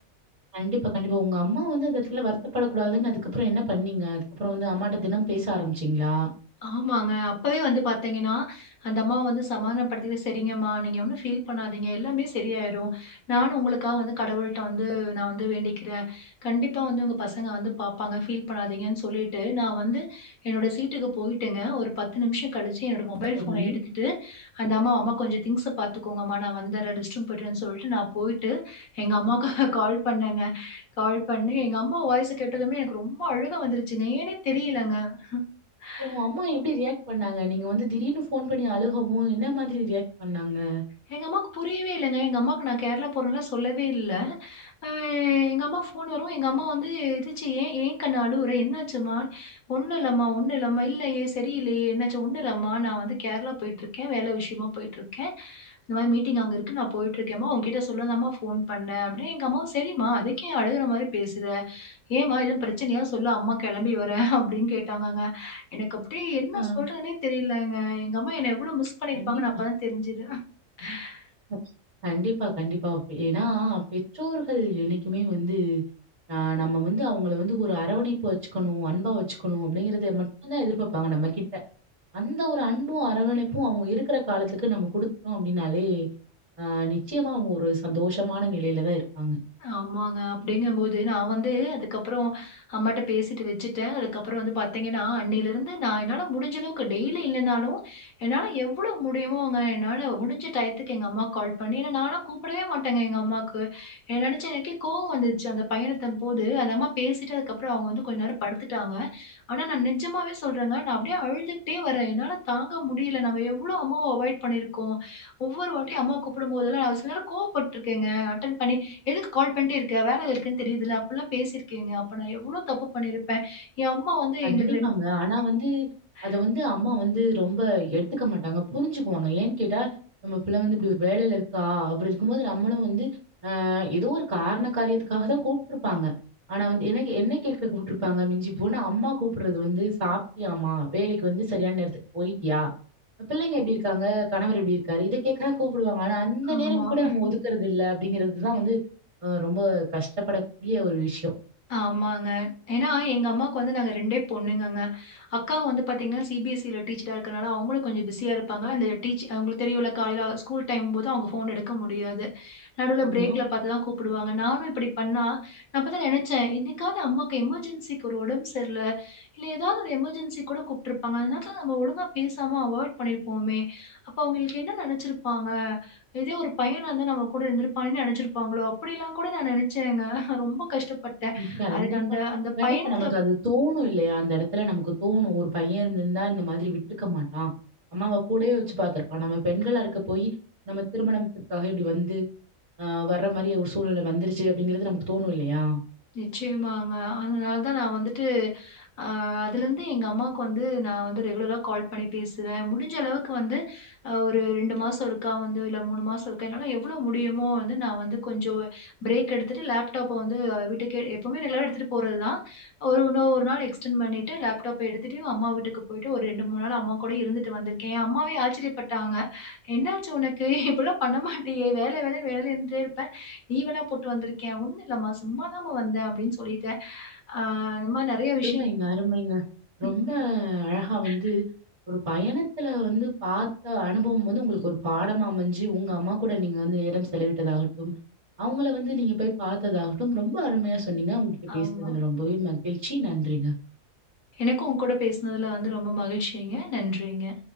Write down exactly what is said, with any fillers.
கண்டிப்பா, கண்டிப்பா. உங்க அம்மா வந்து அந்த இடத்துல வருத்தப்படக்கூடாதுன்னு அதுக்கப்புறம் என்ன பண்ணீங்க? அதுக்கப்புறம் வந்து அம்மாட்ட தினம் பேச ஆரம்பிச்சீங்களா? ஆமாங்க. அப்பவே வந்து பார்த்தீங்கன்னா, அந்த அம்மாவ வந்து சமாதானப்படுத்திட்டு, "சரிங்கம்மா, நீங்க ஒண்ணும் ஃபீல் பண்ணாதீங்க. எல்லாமே சரியாயிரும். நானும் உங்களுக்காக வந்து கடவுள்ட்ட வந்து நான் வந்து வேண்டிக்கிறேன். கண்டிப்பா வந்து உங்க பசங்க வந்து பார்ப்பாங்க. ஃபீல் பண்ணாதீங்கன்னு" சொல்லிட்டு, நான் வந்து என்னோட சீட்டுக்கு போயிட்டேங்க. ஒரு பத்து நிமிஷம் கழிச்சு என்னோட மொபைல் ஃபோன சரி. எடுத்துட்டு, அந்த அம்மா, "அம்மா கொஞ்சம் திங்க்ஸ பார்த்துக்கோங்கம்மா. நான் வந்துர்றேன். ரெஸ்ட் ரூம் போயிட்டு வரேன்னு" சொல்லிட்டு நான் போயிட்டு, எங்க அம்மாவுக்கு கால் பண்ணேங்க. கால் பண்ணி, எங்க அம்மா வாய்ஸ கேட்டதுமே எனக்கு ரொம்ப அழுகை வந்துருச்சுங்க. ஏன்னே தெரியலங்க. உங்க அம்மா எப்படி ரியாக்ட் பண்ணாங்க? நீங்க வந்து திடீர்னு ஃபோன் பண்ணி அழுகவும், என்ன மாதிரி ரியாக்ட் பண்ணாங்க? எங்க அம்மாவுக்கு புரியவே இல்லங்க. எங்க அம்மாவுக்கு நான் கேரளா போறேன்லாம் சொல்லவே இல்ல. அ எங்க அம்மாக்கு ஃபோன் வரும். எங்க அம்மா வந்து எந்திரிச்சு "ஏன் ஏன் கண்ணு அழுவுற? என்னாச்சும்மா?" "ஒண்ணும் இல்லம்மா, ஒண்ணும் இல்லம்மா." "இல்லையே, சரியில்லையே, என்னாச்சு?" "ஒண்ணும் இல்லம்மா, நான் வந்து கேரளா போயிட்டுருக்கேன். வேலை விஷயமா போயிட்டுருக்கேன். இந்த மாரி மீட்டிங் அங்க இருக்கு. நான் போயிட்டுருக்கேன்ம்மா. உன்கிட்ட சொல்ல தாம்மா ஃபோன் பண்ணேன்." அப்படின்னு எங்க அம்மாவும், "சரிம்மா, அதுக்கு ஏன் அழுகுற மாரி பேசுற? ஏம்மா எதுவும் பிரச்சனையா? சொல்லு, அம்மா கிளம்பி வரேன்." அப்படின்னு கேட்டாங்கங்க. எனக்கு அப்படியே என்ன ஆ. சொல்றதுன்னே தெரியலங்க. எங்க அம்மா என்ன எவ்வளோ மிஸ் பண்ணியிருப்பாங்கன்னு கண்டிப்பா. அப்பதான் தெரிஞ்சது. கண்டிப்பா, கண்டிப்பா. ஏன்னா, பெற்றோர்கள் என்னைக்குமே வந்து அ நம்ம வந்து அவங்கள வந்து ஒரு அரவணைப்பு வச்சுக்கணும், அன்பா வச்சுக்கணும் அப்படிங்கிறத மட்டும் தான் எதிர்பார்ப்பாங்க நம்மகிட்ட. அந்த ஒரு அன்பும், அரவணைப்பும் அவங்க இருக்கிற காலத்துக்கு நம்ம குடுத்துட்டோம் அப்படின்னாலே, அ நிச்சயமா அவங்க ஒரு சந்தோஷமான நிலையில தான் இருப்பாங்க. ஆமாங்க. அப்படிங்கும்போது நான் வந்து அதுக்கப்புறம் அம்மாட்ட பேசிட்டு வச்சுட்டேன். அதுக்கப்புறம் வந்து பார்த்தீங்கன்னா, அன்னையிலருந்து நான் என்னால முடிஞ்ச அளவுக்கு டெய்லி இல்லனாலும், என்னால எவ்வளோ முடியுமோங்க, என்னால முடிஞ்ச டயத்துக்கு எங்க அம்மாக்கு கால் பண்ணி ஏன்னா நான்லாம் கூப்பிடவே மாட்டேங்க எங்க அம்மாக்கு. என்ன நெனச்சு எனக்கே கோவம் வந்துருச்சு அந்த பயணத்தம்போது. அந்த அம்மா பேசிட்டு அதுக்கப்புறம் அவங்க வந்து கொஞ்ச நேரம் படுத்துட்டாங்க. ஆனா நான் நிஜமாவே சொல்றேங்க, நான் அப்படியே அழுதுகிட்டே வரேன். என்னால தாங்க முடியல. நம்ம எவ்வளோ அம்மாவ அவாய்ட் பண்ணியிருக்கோம். ஒவ்வொரு வாட்டியும் அம்மா கூப்பிடும்போதெல்லாம் நான் சில நேரம் கோவப்பட்டுருக்கேங்க. அட்டெண்ட் பண்ணி எதுக்கு கால் பண்ணிட்டே இருக்க? வேலை இருக்குன்னு தெரியுதுல்ல. அப்படிலாம் பேசியிருக்கேங்க. அப்ப நான் எவ்ளோ தப்பு பண்ணியிருப்பேன். என் அம்மா வந்து எங்களுக்கு ரெ கண்டிப்பாங்க. ஆனா வந்து, அத வந்து அம்மா வந்து ரொம்ப எடுத்துக்க மாட்டாங்க. புரிஞ்சுக்குவாங்க. ஏன்னு கேட்டா, நம்ம பிள்ளை வந்து இப்படி ஒரு வேலையில இருக்கா, அப்படி இருக்கும்போது நம்மளும் வந்து அ ஏதோ ஒரு காரண காரியத்துக்காக தான் கூப்ட்டுருப்பாங்க. ஆனா வந்து என்ன என்ன கேட்க கூப்ட்டுருப்பாங்க, மிஞ்சி போனா அம்மா கூப்பிடுறது வந்து "சாப்பிட்டியாம்மா? வேலைக்கு வந்து சரியான நேரத்துக்கு போயிட்டியா? பிள்ளைங்க எப்படி இருக்காங்க? கணவர் எப்படி இருக்காரு?" இத கேட்க தான் கூப்பிடுவாங்க. ஆனா அந்த நேரம் ஆமா. கூட நம்ம ஒதுக்குறது இல்ல அப்படிங்கிறது தான் வந்து அ ரொம்ப கஷ்டப்படக்கூடிய ஒரு விஷயம். ஆமாங்க. ஏன்னா, எங்க அம்மாவுக்கு வந்து நாங்க ரெண்டே பொண்ணுங்கங்க. அக்கா வந்து பார்த்தீங்கன்னா, சிபிஎஸ்சில டீச்சரா இருக்கனால, அவங்களும் கொஞ்சம் பிஸியா இருப்பாங்க. அந்த டீச் அவங்களுக்கு தெரியும்ல காலையில ஸ்கூல் டைம்போது அவங்க ஃபோன் எடுக்க முடியாது. நடுவுல ஆமா. பிரேக்ல பார்த்து தான் கூப்பிடுவாங்க. நானும் இப்படி பண்ணா, நான் அப்பதான் நெனச்சேன், என்னைக்காவது அம்மாக்கு எமர்ஜென்சிக்கு ஒரு உடம்பு சரியில்ல, இல்ல ஏதாவது ஒரு எமர்ஜென்சி கூட கூப்ட்டுருப்பாங்க. அந்த நேரத்துல நம்ம ஒழுங்கா பேசாம அவாய்ட் பண்ணியிருப்போமே! அப்ப அவங்களுக்கு என்ன நெனச்சிருப்பாங்க? இதே ஒரு பையனா இருந்தா நம்ம கூட இருந்திருப்பான்னு நெனச்சிருப்பாங்களோ! அப்படிலாம் கூட நான் நெனச்சேங்க. ரொம்ப கஷ்டப்பட்டேன். அதுக்கு கண்டிப்பா. அந்த அந்த கண்டிப்பா பயணத்துல நமக்கு அது தோணும் இல்லையா? அந்த இடத்துல நமக்கு தோணும். ஒரு பையன் இருந்திருந்தா இந்த மாதிரி விட்டுருக்க மாட்டான். அம்மாவ கூடயே வச்சு பார்த்துருப்பான். நம்ம பெண்களா இருக்க போய், நம்ம திருமணத்துக்காக இப்படி வந்து அ வர்ற மாரி ஒரு சூழ்நிலை வந்துருச்சு அப்படிங்கிறது நமக்கு தோணும் இல்லையா? நிச்சயமாங்க. அதனால தான் நான் வந்துட்டு அ அதுலேருந்து எங்க அம்மாவுக்கு வந்து நான் வந்து ரெகுலரா கால் பண்ணி பேசுவேன். முடிஞ்ச அளவுக்கு வந்து அ ஒரு ரெண்டு மாசம் ஒருக்கா வந்து இல்ல மூணு மாசம் ஒருக்கா என்னால எவ்வளோ முடியுமோ வந்து நான் வந்து கொஞ்சம் பிரேக் எடுத்துட்டு லேப்டாப்ப வந்து வீட்டுக்கே எப்பவுமே ரெகுலரா எடுத்துட்டு போறது தான். ஒரு இன்னும் ஒரு நாள் எக்ஸ்டெண்ட் பண்ணிட்டு லேப்டாப்ப எடுத்துட்டு அம்மா வீட்டுக்கு போயிட்டு ஒரு ரெண்டு, மூணு நாள் அம்மா கூட இருந்துட்டு வந்திருக்கேன். என் அம்மாவே ஆச்சரியப்பட்டாங்க. "என்னாச்சு உனக்கு? இப்படிலாம் பண்ண மாட்டியே! வேலை வேலை வேலைன்னு இருந்துட்டே இருப்ப. லீவெல்லாம் போட்டு வந்திருக்கேன்." "ஒண்ணும் இல்லம்மா, சும்மா தாம்மா வந்தேன்." அப்படின்னு சொல்லிட்டேன். ஆ இந்த மாரி நெறைய விஷயம் அருமைங்க, அருமைங்க. ரொம்ப அழகா வந்து ஒரு பயணத்துல வந்து பார்த்த அனுபவம் வந்து உங்களுக்கு ஒரு பாடமா அமைஞ்சு, உங்க அம்மா கூட நீங்க வந்து நேரம் செலவிட்டதாகட்டும், அவங்கள வந்து நீங்க போய் பார்த்ததாகட்டும், ரொம்ப அருமையா சொன்னீங்க. உங்ககிட்ட ஆமா. பேசினதுல ரொம்பவே மகிழ்ச்சி. நன்றிங்க. எனக்கும் உங்க கூட பேசினதுல வந்து ரொம்ப மகிழ்ச்சிங்க. நன்றிங்க.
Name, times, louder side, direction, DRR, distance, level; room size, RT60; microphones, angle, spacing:
voice 1, 0.5-6.3 23.3-23.7 36.0-40.8 66.5-66.8 69.1-69.6 71.5-71.6 72.0-75.8 76.3-81.6 82.1-86.1 86.6-89.4 124.4-125.9 126.2-129.9 130.2-133.1 133.4-136.1 136.5-142.7 143.3-148.8 149.2-151.3 163.0-163.4 181.3-182.0 182.6-187.5 187.9-190.3 190.7-192.3 192.8-195.8 228.4-229.4 229.8-231.4 231.9-237.9 238.4-243.5, equal, 65° right, -5 dB, 2.3 m, -26 dB
voice 2, 6.6-35.4 35.8-36.2 41.1-70.4 70.8-71.2 89.6-124.9 126.2-126.3 146.5-147.3 151.7-183.2 196.1-228.6 231.0-231.1 241.5-242.0 244.4-247.4, left 3 dB, 85° left, 2 dB, 1.5 m, -28 dB
7.1 x 2.4 x 2.4 m, 0.40 s
omnidirectional pair, 1.4 m